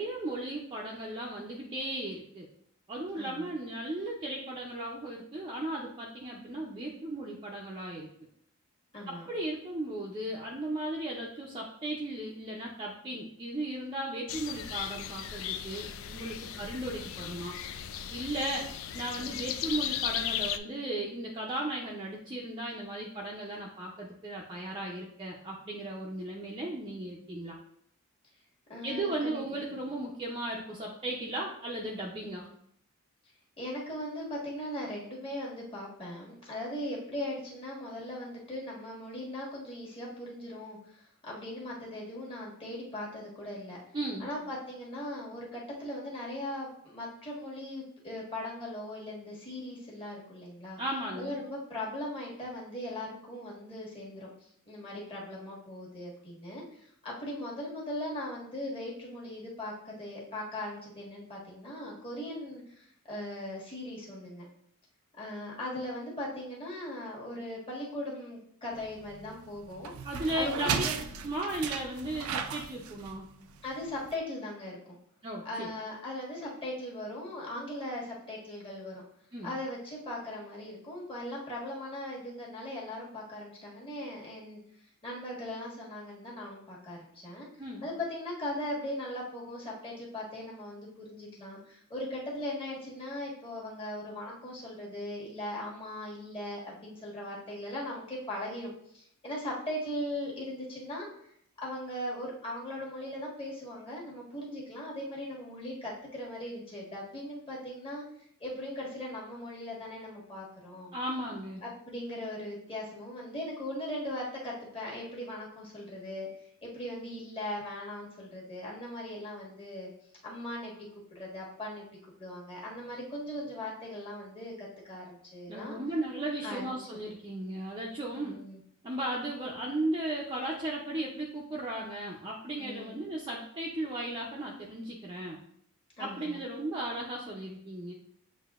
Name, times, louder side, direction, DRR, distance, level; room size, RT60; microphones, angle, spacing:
voice 1, 0.0-2.5 2.9-8.1 9.1-17.6 18.1-18.7 18.9-27.6 28.8-32.5 43.9-44.3 50.8-51.4 70.0-70.8 71.2-73.3 75.2-75.7 79.3-79.5 87.6-87.8 110.9-111.6 125.5-128.4 128.8-135.4 136.0-137.9, right 1 dB, 25° right, -3 dB, 0.5 m, -36 dB
voice 2, 3.1-3.5 8.9-9.3 16.5-16.7 19.2-19.4 28.7-29.4 33.6-43.8 44.2-50.8 51.1-64.5 65.2-69.9 70.3-71.0 73.6-75.0 75.4-79.0 79.4-84.6 85.0-87.5 87.8-101.1 101.6-108.0 108.4-110.9 111.6-116.3 116.6-119.9 120.2-121.9 122.2-125.8 126.4-126.8 128.1-128.6 132.6-133.0 136.0-136.4, left 1 dB, 25° left, -5 dB, 1.4 m, -39 dB
choir of birds in spring dawn, 14.3-20.6, left 10 dB, 65° left, 0.3 m, -36 dB
sound 1, 68.7-74.1, right 7 dB, 80° right, 0.4 m, -37 dB
7.6 x 2.7 x 2.4 m, 0.69 s
head